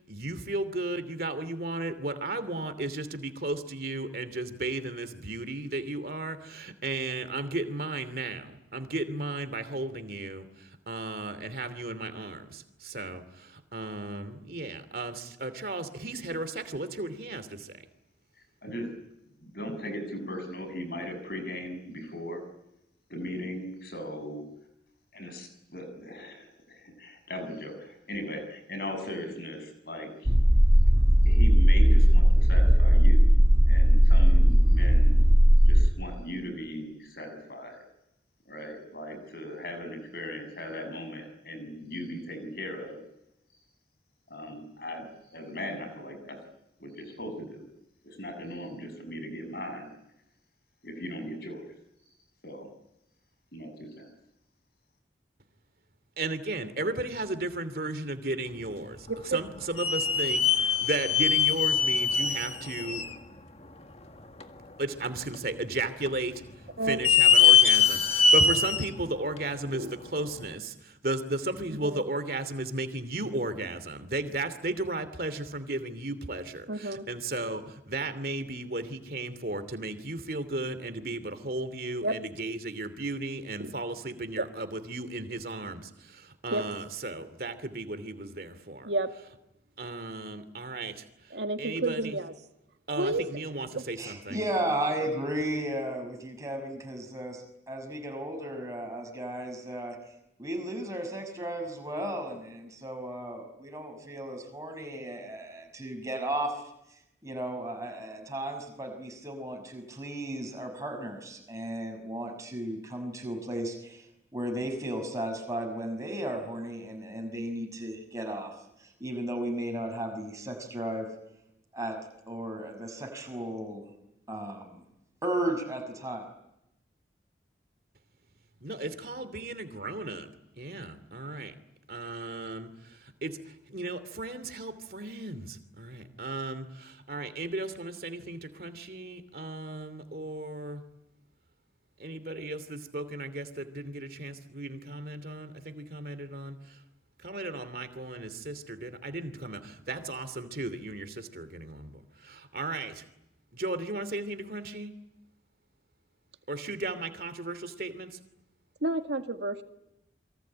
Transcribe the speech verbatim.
You feel good. You got what you wanted. What I want is just to be close to you and just bathe in this beauty that you are. And I'm getting mine now. I'm getting mine by holding you uh, and having you in my arms. So, um, yeah. Uh, uh, Charles, he's heterosexual. Let's hear what he has to say. I just don't take it too personal. He might have pre-gamed before the meeting. So, and it's the, that was a joke. Anyway, in all seriousness, like, he may just want to satisfy you. And some men just want you to be satisfied, right? Like, to have an experience, have that moment, and you be taken care of. Um, I, as a man, I feel like that's what you're supposed to do. It's not the norm just for me to get mine if you don't get yours. So, no two cents. And again, everybody has a different version of getting yours. Some some of us think that getting yours means you have to, let's, I'm just going to say, ejaculate, finish, have an orgasm. But for some people, the orgasm is the closeness. The, the some people, the orgasm is making you orgasm. They that's they derive pleasure from giving you pleasure. Mm-hmm. And so that may be what he came for, to make you feel good and to be able to hold you yep. and to gaze at your beauty and fall asleep in your uh, with you in his arms. Uh, yep. So that could be what he was there for. Yep. Um, all right. And anybody? Yes. Uh, I think Neil wants to say something. Yeah, I agree uh, with you, Kevin, because uh, as we get older, uh, as guys, uh, we lose our sex drive as well, and, and so uh, we don't feel as horny uh, to get off, you know, uh, at times, but we still want to please our partners and want to come to a place where they feel satisfied when they are horny and, and they need to get off, even though we may not have the sex drive at or the sexual um, urge at the time. No, it's called being a grown-up. Yeah, all right. Um, it's, you know, friends help friends. All right. Um, all right. Anybody else want to say anything to Crunchy? Um, or anybody else that's spoken, I guess, that didn't get a chance to read and comment on? I think we commented on commented on Michael and his sister. Did I? I didn't comment. That's awesome, too, that you and your sister are getting on board. All right. Joel, did you want to say anything to Crunchy? Or shoot down my controversial statements? It's not controversial.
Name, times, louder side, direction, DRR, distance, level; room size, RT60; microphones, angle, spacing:
voice 1, 0.0-10.5 10.9-17.7 56.2-59.1 59.3-63.0 64.8-66.4 66.9-88.9 89.8-91.0 91.6-92.2 92.9-94.4 128.6-130.3 130.6-131.5 131.9-132.7 133.2-133.4 133.7-140.8 142.0-146.6 147.2-151.9 152.2-153.0 153.5-154.9 156.5-158.1, right 2 dB, 55° right, 11 dB, 2.8 m, -35 dB
voice 2, 19.4-22.4 23.1-24.4 25.1-30.3 31.3-33.3 33.7-35.2 35.7-37.8 38.5-43.0 44.3-45.1 45.3-46.4 46.8-47.7 48.0-49.9 50.8-51.7 52.4-52.7 53.5-54.1, equal, 55° left, 7 dB, 7.1 m, -38 dB
sound 1, 30.3-35.9, equal, 35° right, 2.4 m, -17 dB
sound 2, 59.0-59.1 59.8-63.1 63.6-63.7 64.4-64.5 65.3-65.8 66.1-66.2 66.9-68.9 69.4-69.5 70.4-70.5, left 6 dB, 35° left, 1.8 m, -22 dB
voice 3, 59.1-59.4 66.8-67.0 67.5-67.6 69.7-69.9 71.7-72.0 76.7-77.1 82.0-82.2 83.6-83.7 84.4-84.5 86.5-86.7 88.8-89.1 91.3-92.3 92.9-93.2 93.7-93.8 95.0-95.1 158.8-159.6, right 2 dB, 80° right, 7 dB, 2.1 m, -30 dB
voice 4, 94.0-100.0 100.4-106.5 107.2-114.0 114.3-118.5 118.8-121.1 121.7-122.0 122.3-123.8 124.3-124.8 125.2-126.2, right 1 dB, 20° right, 3 dB, 6.3 m, -35 dB
28.5 x 24.0 x 8.8 m, 0.85 s
head